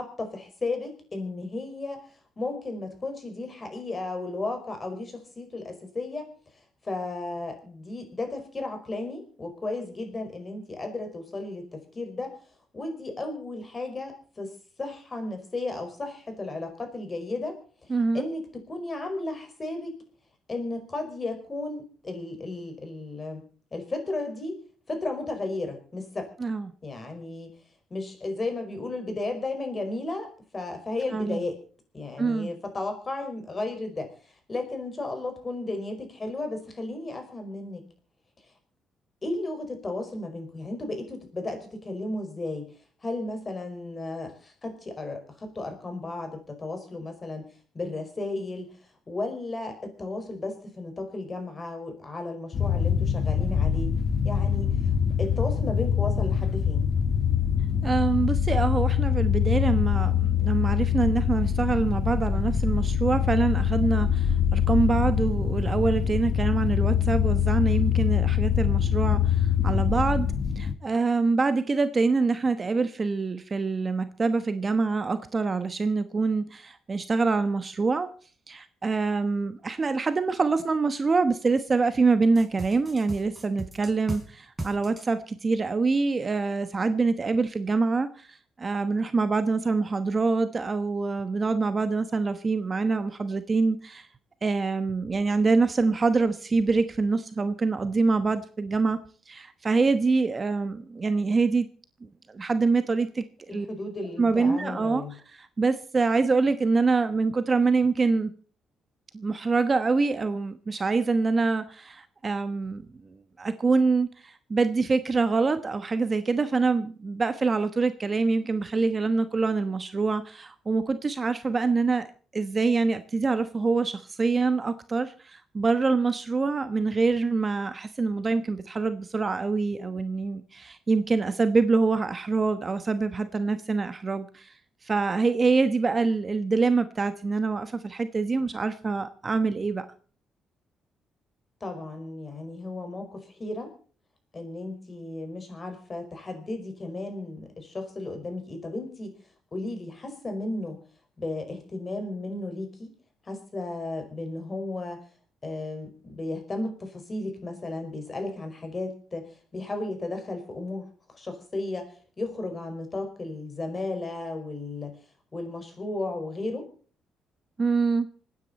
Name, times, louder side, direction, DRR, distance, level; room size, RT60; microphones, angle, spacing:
voice 1, 0.0-2.1 2.4-6.2 6.8-12.4 12.7-14.5 14.8-20.0 20.5-23.4 23.7-24.5 24.9-26.3 26.8-27.6 27.9-31.6 31.9-37.8 39.2-42.7 43.0-47.4 47.7-48.7 49.1-54.0 54.2-54.7 55.2-56.9 103.5-105.2 141.6-143.7 144.3-149.1 149.5-150.8 151.2-152.9 153.2-155.0 155.4-165.0 165.3-166.7, left 2 dB, 30° left, 6 dB, 5.0 m, -34 dB
voice 2, 17.9-18.2 26.4-26.7 31.1-31.4 32.2-32.5 57.8-70.3 70.6-78.1 78.5-94.1 94.4-99.0 99.3-101.7 102.3-103.2 103.5-103.7 104.2-105.0 105.6-108.3 109.1-112.8 113.4-122.1 122.3-134.5 134.8-139.8 167.6-168.1, right 4 dB, 30° right, 10 dB, 1.1 m, -25 dB
sound 1, 52.5-70.7, left 8 dB, 55° left, 1.6 m, -24 dB
sound 2, 82.4-84.2 84.6-85.0, right 2 dB, 10° right, 4.4 m, -36 dB
26.0 x 9.7 x 4.2 m, 0.41 s
cardioid pair, 90°, 0 cm